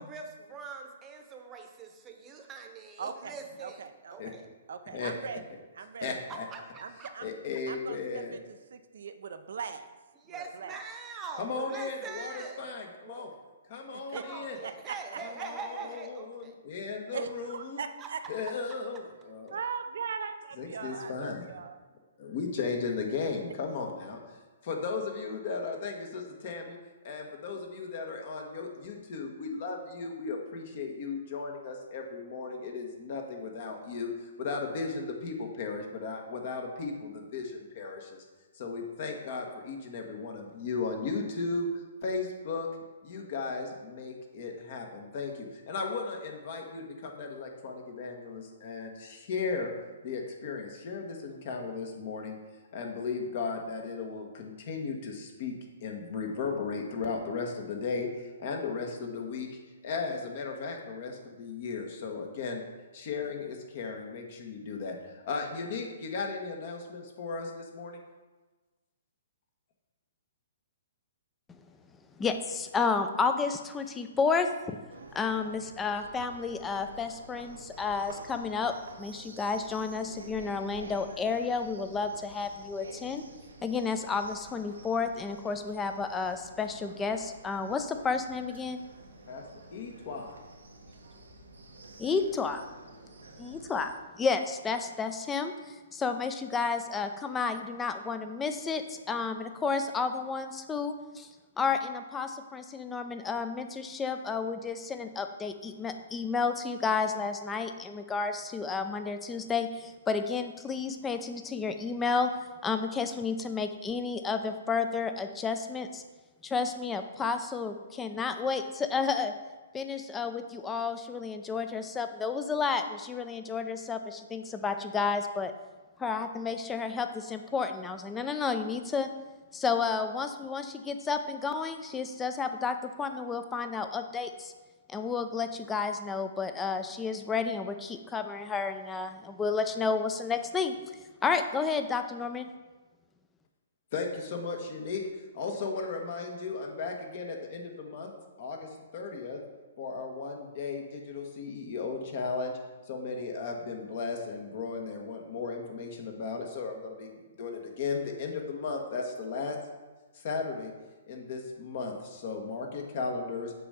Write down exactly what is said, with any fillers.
riffs, runs, and some races for you, honey. Okay, Listen. okay, okay, okay. I'm ready. I'm ready. I'm, I'm, I'm, I'm going to step into sixty with a blast. Yes, a blast. ma'am. Come on Listen. in. The water's fine. Come on. Come on Come in. On. Hey, hey, hey, hey, hey, hey. In the room. Oh, God, I sixty's fine. We changing the game. Come on now. For those of you that are, thank you, Sister Tammy. And for those of you that are on YouTube, we love you. We appreciate you joining us every morning. It is nothing without you. Without a vision, the people perish. But without a people, the vision perishes. So we thank God for each and every one of you on YouTube, Facebook. You guys make it happen. Thank you. And I want to invite you to become that electronic evangelist and share the experience. Share this encounter this morning and believe God that it will continue to speak and reverberate throughout the rest of the day and the rest of the week. As a matter of fact, the rest of the year. So again, sharing is caring. Make sure you do that. Uh, Unique, you got any announcements for us this morning? Yes, um, August twenty-fourth, um, this uh, Family uh, Fest Friends uh, is coming up. Make sure you guys join us if you're in the Orlando area. We would love to have you attend. Again, that's August twenty-fourth, and of course we have a, a special guest. Uh, what's the first name again? Pastor Etoile. Etoile. Etoile. Yes, that's that's him. So make sure you guys uh, come out. You do not want to miss it. Um, and of course, all the ones who are in Apostle Francina Norman uh, mentorship, uh, we did send an update email, email to you guys last night in regards to uh, Monday or Tuesday. But again, please pay attention to your email um, in case we need to make any other further adjustments. Trust me, Apostle cannot wait to uh, finish uh, with you all. She really enjoyed herself. That was a lot, but she really enjoyed herself and she thinks about you guys. But her, I have to make sure her health is important. I was like, no, no, no, you need to. So uh, once we once she gets up and going, she does have a doctor appointment. We'll find out updates and we'll let you guys know. But uh, she is ready and we'll keep covering her and, uh, and we'll let you know what's the next thing. All right, go ahead, Doctor Norman. Thank you so much, Unique. Also want to remind you, I'm back again at the end of the month, August thirtieth, for our one-day Digital C E O Challenge. So many have been blessed and growing. They want more information about it, so I'm going to be doing it again the end of the month. That's the last Saturday in this month. So mark your calendars.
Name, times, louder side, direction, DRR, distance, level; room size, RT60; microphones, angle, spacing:
voice 1, 0.0-3.8 4.1-4.5 6.1-7.1 10.2-12.7 13.0-13.4 14.1-16.5 18.0-18.1, right 5 dB, 20° right, 4 dB, 1.0 m, -43 dB
voice 2, 3.0-4.4 4.7-5.4 5.7-6.1 6.8-7.3 7.7-9.9 10.2-10.8 13.9-14.2 14.6-15.0 15.8-15.9 17.1-18.2 19.5-21.8 23.5-23.6, right 6 dB, 70° right, 9 dB, 0.6 m, -39 dB
voice 3, 6.0-6.4 7.2-8.4 11.4-13.3 13.7-14.6 15.2-17.8 18.3-19.6 20.6-21.5 22.2-24.4 24.6-26.8 27.0-38.2 38.5-42.7 43.0-49.7 50.0-52.4 52.7-55.5 55.8-62.6 62.9-68.0 89.3-89.5 89.7-90.4 143.9-145.1 145.3-148.1 148.4-149.4 149.8-152.5 152.9-159.6 160.1-160.7 161.1-163.5, left 4 dB, 55° left, 2 dB, 1.3 m, -36 dB
voice 4, 72.2-74.8 75.1-83.2 83.6-88.8 92.0-92.6 93.4-101.3 101.6-112.3 112.6-116.0 116.4-119.3 119.7-125.5 126.0-129.1 129.5-134.5 134.9-140.8 141.2-142.5, left 5 dB, 15° left, 7 dB, 0.6 m, -31 dB
sound 1, 74.9-94.0, right 2 dB, 90° right, 1.0 m, -50 dB
6.9 x 4.3 x 5.0 m, 1.2 s
hypercardioid pair, 135°, 0 cm